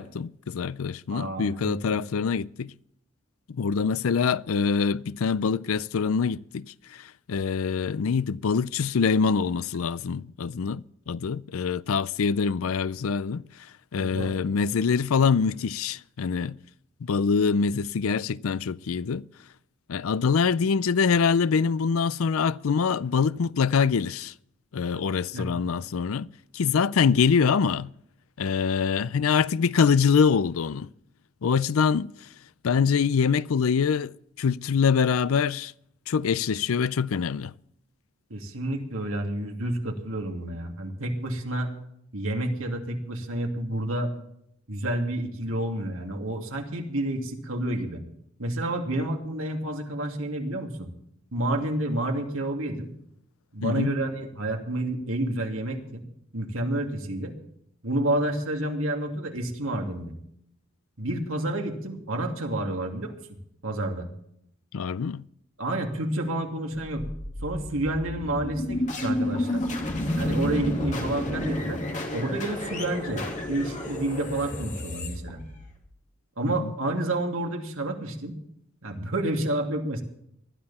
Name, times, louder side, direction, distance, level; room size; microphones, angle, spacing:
voice 1, 0.0-2.7 3.5-7.0 7.3-13.4 13.9-16.6 17.0-19.3 19.9-24.3 24.7-26.3 26.5-27.9 28.4-30.9 31.4-32.1 32.6-35.7 36.1-37.5 53.6-53.9 64.7-65.2 76.4-76.7, left 6 dB, 90° left, 0.5 m, -24 dB
voice 2, 1.1-2.0 14.0-14.3 25.3-25.4 38.3-41.7 42.1-44.1 44.7-48.0 48.4-50.9 51.3-52.9 53.5-56.0 56.3-57.3 57.8-60.1 61.0-63.1 63.6-64.1 65.6-67.0 67.4-69.6 70.2-71.8 72.1-75.4 76.4-78.3 78.8-80.0, right 1 dB, 80° right, 2.6 m, -29 dB
sound 1, 66.9-75.9, left 1 dB, 35° left, 2.4 m, -31 dB
20.0 x 13.0 x 4.3 m
head